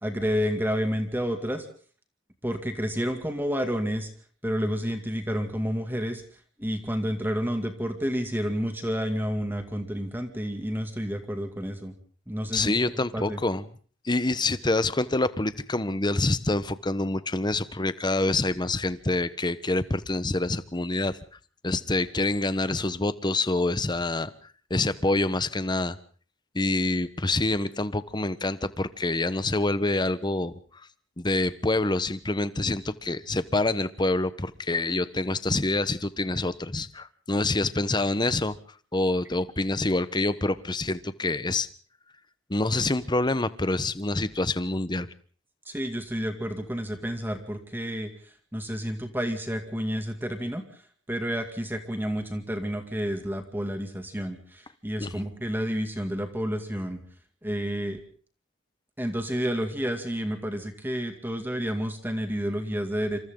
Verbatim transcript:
agreden gravemente a otras porque crecieron como varones, pero luego se identificaron como mujeres y cuando entraron a un deporte le hicieron mucho daño a una contrincante y, y no estoy de acuerdo con eso. No sé si Sí, yo pase. tampoco. Y, y si te das cuenta, la política mundial se está enfocando mucho en eso, porque cada vez hay más gente que quiere pertenecer a esa comunidad. Este, quieren ganar esos votos o esa, ese apoyo más que nada. Y pues sí, a mí tampoco me encanta porque ya no se vuelve algo de pueblo, simplemente siento que separan el pueblo porque yo tengo estas ideas y tú tienes otras. No sé si has pensado en eso o te opinas igual que yo, pero pues siento que es, no sé si un problema, pero es una situación mundial. Sí, yo estoy de acuerdo con ese pensar porque no sé si en tu país se acuña ese término, pero aquí se acuña mucho un término que es la polarización y es Ujú. como que la división de la población eh, en dos ideologías y me parece que todos deberíamos tener ideologías de derecha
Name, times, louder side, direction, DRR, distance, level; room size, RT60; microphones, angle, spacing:
voice 1, 0.0-1.6 2.4-4.1 4.4-6.2 6.6-11.9 12.3-13.4 45.7-48.1 48.5-50.6 51.1-57.0 57.4-58.0 59.0-63.2, equal, 10° right, 6 dB, 2.3 m, -30 dB
voice 2, 12.5-13.6 14.0-21.2 21.6-24.3 24.7-26.0 26.5-30.6 31.2-38.5 38.9-41.7 42.5-45.1 55.0-55.2, left 2 dB, 25° left, 14 dB, 1.0 m, -26 dB
27.0 x 26.5 x 3.8 m, 0.44 s
head